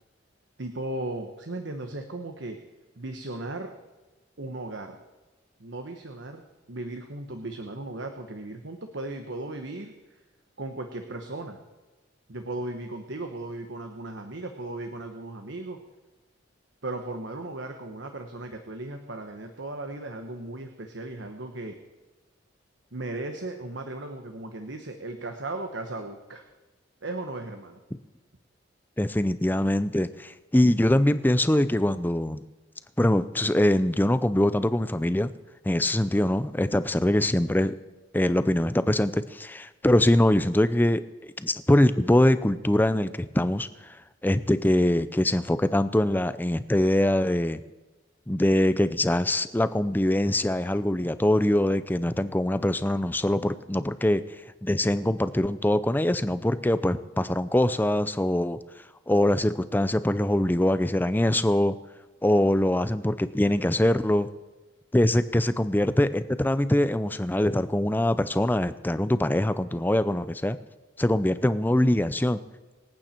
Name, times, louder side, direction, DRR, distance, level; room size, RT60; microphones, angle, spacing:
voice 1, 0.6-2.6 3.0-3.7 4.4-5.0 5.6-6.4 6.7-10.2 10.6-11.6 12.3-15.8 16.8-21.8 22.9-26.4 27.0-27.8, right 2 dB, 65° right, 5 dB, 1.2 m, -36 dB
voice 2, 29.0-32.4 33.0-35.3 35.7-37.7 38.1-43.7 44.2-47.6 48.3-54.2 54.6-58.6 59.1-61.7 62.2-64.3 64.9-70.6 71.0-72.4, left 1 dB, 10° left, 13 dB, 0.5 m, -23 dB
25.5 x 8.9 x 4.5 m, 1.2 s
head